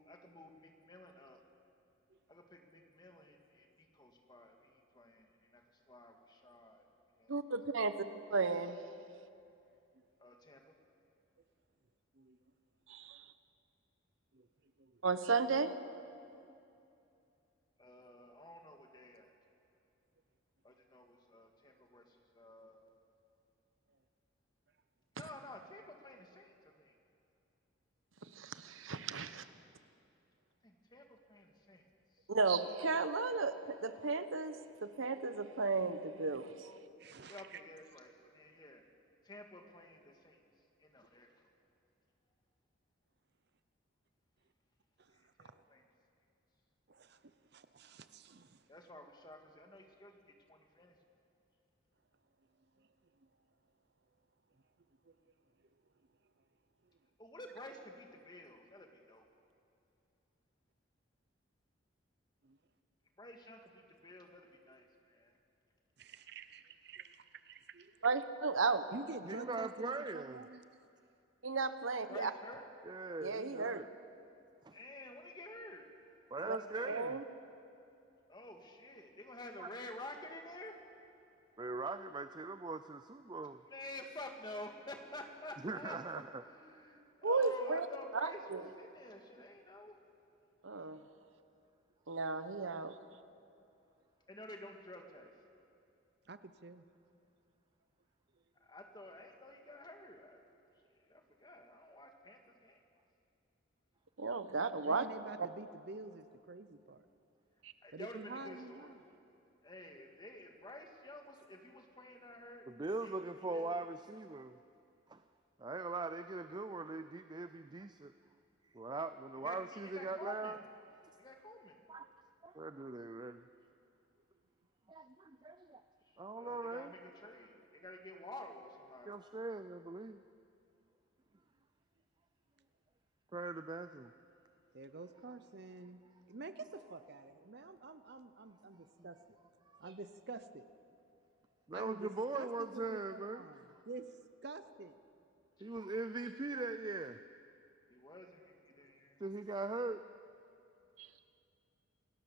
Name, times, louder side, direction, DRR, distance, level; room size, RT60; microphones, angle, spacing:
voice 1, 0.0-1.4 2.3-6.9 7.2-7.6 10.2-10.7 17.8-19.3 20.6-23.1 25.2-26.9 30.6-31.8 37.3-38.8 39.2-40.4 40.8-41.5 45.2-45.8 48.7-51.0 57.2-59.3 63.2-65.3 72.1-72.7 74.7-75.9 76.3-77.0 78.3-80.8 83.7-86.0 86.4-90.0 94.3-95.3 98.6-100.4 100.9-102.8 107.8-109.0 109.6-112.7 113.0-113.1 113.5-113.9 119.4-120.6 121.2-121.8 126.4-129.1 147.9-149.2, left 1 dB, 20° left, 4 dB, 2.0 m, -51 dB
voice 2, 7.3-7.9 8.3-8.8 12.9-13.2 15.0-15.7 28.4-29.4 32.3-36.8 68.0-68.8 71.4-72.3 73.2-73.8 76.5-76.6 76.9-77.2 87.2-87.9 88.1-88.7 90.6-91.0 92.1-92.9 104.2-105.1 107.6-107.7 151.0-151.1, right 4 dB, 85° right, 11 dB, 1.1 m, -34 dB
voice 3, 37.0-37.6 45.0-45.6 46.9-48.6 52.8-52.9 55.0-55.1 62.4-62.6 66.0-68.1 68.9-70.6 96.3-96.8 104.8-107.0 107.9-109.0 134.7-136.0 136.3-139.2 139.8-140.6 141.7-144.1 144.4-144.9, right 3 dB, 55° right, 12 dB, 0.8 m, -49 dB
voice 4, 69.3-70.4 72.8-73.9 74.6-74.8 76.3-77.2 79.6-79.7 81.6-83.6 85.6-86.4 86.7-87.0 112.7-114.6 115.1-115.2 115.6-118.1 118.7-120.6 121.9-122.1 122.4-123.4 124.9-125.8 126.2-126.9 129.1-130.2 133.3-134.1 139.7-139.9 141.7-143.7 145.6-147.2 149.2-150.0, right 3 dB, 20° right, 11 dB, 0.5 m, -41 dB
27.5 x 18.0 x 7.2 m, 2.6 s
head